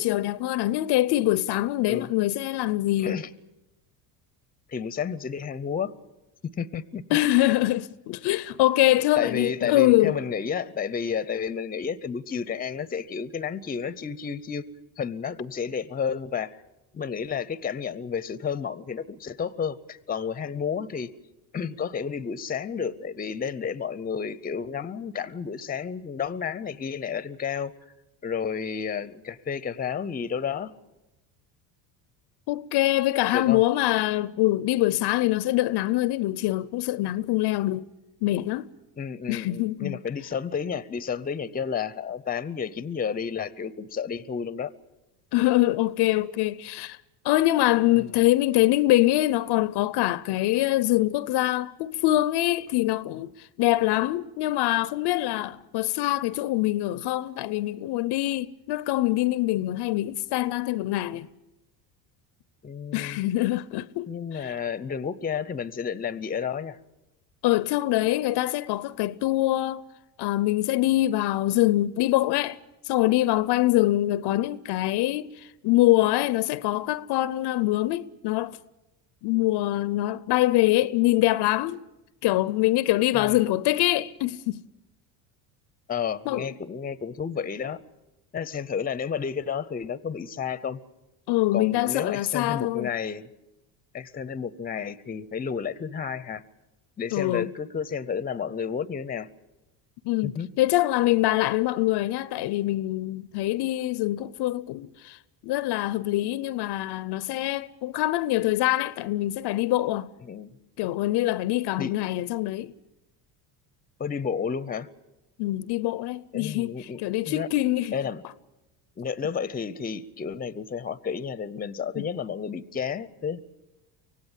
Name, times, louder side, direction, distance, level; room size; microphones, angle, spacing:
voice 1, 0.0-3.2 7.1-10.2 32.5-37.9 38.2-38.7 39.3-40.0 45.3-47.0 47.2-61.3 62.9-64.6 67.4-69.8 70.2-72.6 72.8-78.6 79.2-81.8 82.2-84.6 86.3-86.5 91.3-92.9 97.1-97.5 100.0-105.2 105.4-110.1 110.8-112.7 115.4-118.0 122.0-122.1, left 16 dB, 55° left, 0.6 m, -24 dB
voice 2, 4.7-5.9 6.6-7.0 7.4-7.5 9.2-14.7 15.0-16.6 16.9-21.1 21.5-27.7 28.2-30.7 33.3-33.6 39.0-44.7 48.0-48.2 62.6-63.2 64.1-66.8 83.1-83.5 85.9-87.8 88.3-90.8 91.5-93.2 93.9-96.4 97.0-99.3 100.2-100.5 110.2-110.5 111.8-111.9 114.0-114.9 116.3-117.0 117.3-117.5 117.9-118.2 119.0-123.4, left 6 dB, 20° left, 0.7 m, -31 dB
24.5 x 17.5 x 7.3 m
supercardioid pair, 90°, 48 cm